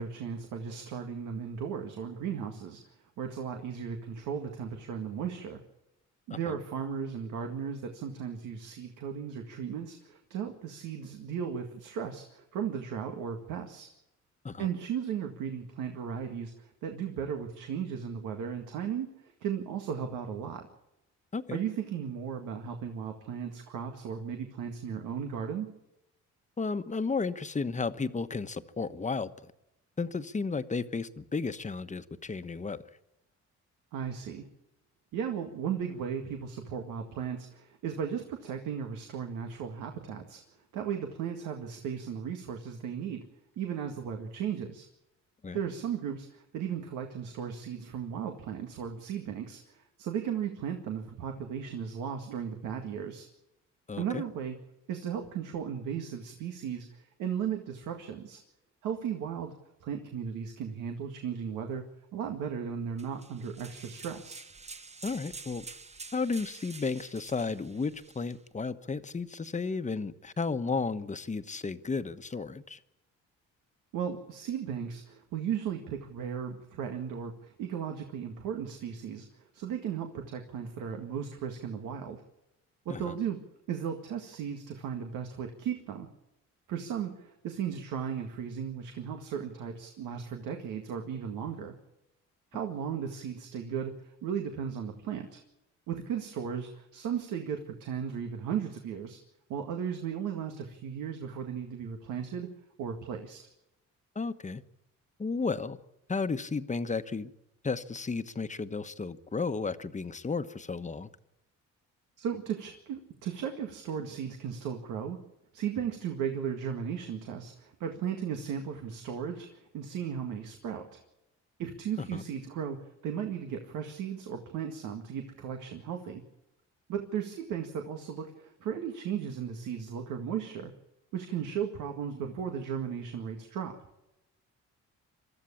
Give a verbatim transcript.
chance by just starting them indoors or in greenhouses, where it's a lot easier to control the temperature and the moisture. There Uh-huh. are farmers and gardeners that sometimes use seed coatings or treatments to help the seeds deal with stress from the drought or pests. Uh-huh. And choosing or breeding plant varieties that do better with changes in the weather and timing can also help out a lot. Are Okay. you thinking more about helping wild plants, crops, or maybe plants in your own garden? Well, I'm, I'm more interested in how people can support wild plants, since it seems like they face the biggest challenges with changing weather. I see. Yeah, well, one big way people support wild plants is by just protecting or restoring natural habitats. That way, the plants have the space and the resources they need, even as the weather changes. Okay. There are some groups that even collect and store seeds from wild plants or seed banks so they can replant them if a population is lost during the bad years. Another Okay. way is to help control invasive species and limit disruptions. Healthy wild plant communities can handle changing weather a lot better when they're not under extra stress. All right. Well, how do seed banks decide which plant, wild plant seeds to save and how long the seeds stay good in storage? Well, seed banks will usually pick rare, threatened, or ecologically important species so they can help protect plants that are at most risk in the wild. What they'll Uh-huh. do is they'll test seeds to find the best way to keep them. For some, this means drying and freezing, which can help certain types last for decades or even longer. How long the seeds stay good really depends on the plant. With good storage, some stay good for tens or even hundreds of years, while others may only last a few years before they need to be replanted or replaced. Okay. Well, how do seed banks actually test the seeds to make sure they'll still grow after being stored for so long? So, to check, to check if stored seeds can still grow, seed banks do regular germination tests by planting a sample from storage and seeing how many sprout. If too few Uh-huh. seeds grow, they might need to get fresh seeds or plant some to keep the collection healthy. But there's seed banks that also look for any changes in the seed's look or moisture, which can show problems before the germination rates drop.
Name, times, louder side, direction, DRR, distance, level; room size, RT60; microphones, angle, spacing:
voice 1, 0.0-2.8 3.2-5.6 6.3-13.9 14.6-20.7 21.5-25.7 33.9-34.5 35.1-40.4 40.7-43.3 43.6-44.9 45.5-53.3 54.0-54.6 54.9-58.4 58.8-59.5 59.8-61.8 62.1-64.4 73.9-82.2 82.9-83.4 83.7-86.1 86.7-91.7 92.5-95.4 95.9-99.2 99.5-102.5 102.8-103.5 112.2-115.2 115.5-121.0 121.6-126.2 126.9-130.7 131.1-133.8, right 8 dB, 90° right, 4 dB, 2.0 m, -36 dB
voice 2, 26.6-29.5 30.0-32.8 45.4-45.6 53.9-54.2 65.0-65.6 66.1-72.8 82.9-83.2 104.1-104.6 105.2-105.8 106.1-107.3 107.6-111.1 122.0-122.2, left 4 dB, 25° left, 10 dB, 1.2 m, -33 dB
sound 1, 63.0-68.4, right 3 dB, 20° right, 0.9 m, -48 dB
23.5 x 13.5 x 8.6 m, 0.92 s
cardioid pair, 90°, 30 cm